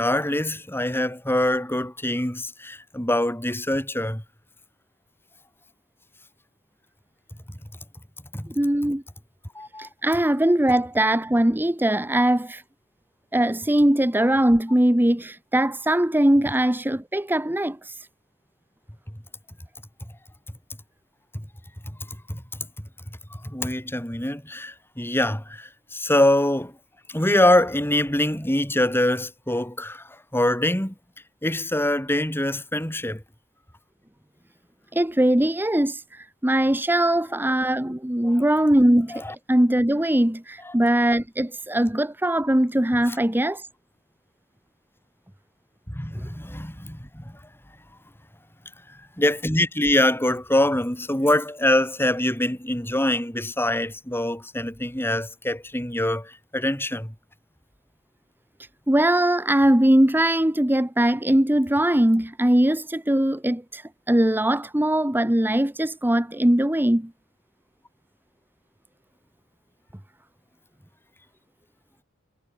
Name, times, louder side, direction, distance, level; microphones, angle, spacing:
voice 1, 0.0-4.2 7.5-7.6 8.3-8.5 9.5-9.9 19.1-19.2 21.3-21.5 21.8-22.4 23.3-26.8 27.1-30.9 31.4-33.2 38.2-38.4 39.1-39.3 40.6-40.7 43.1-43.2 45.9-47.3 48.9-57.1, left 1 dB, 10° left, 4.6 m, -24 dB
voice 2, 8.5-9.0 9.8-12.6 13.3-18.1 34.9-43.7 46.1-46.2 58.9-67.1, right 1 dB, 10° right, 1.0 m, -21 dB
head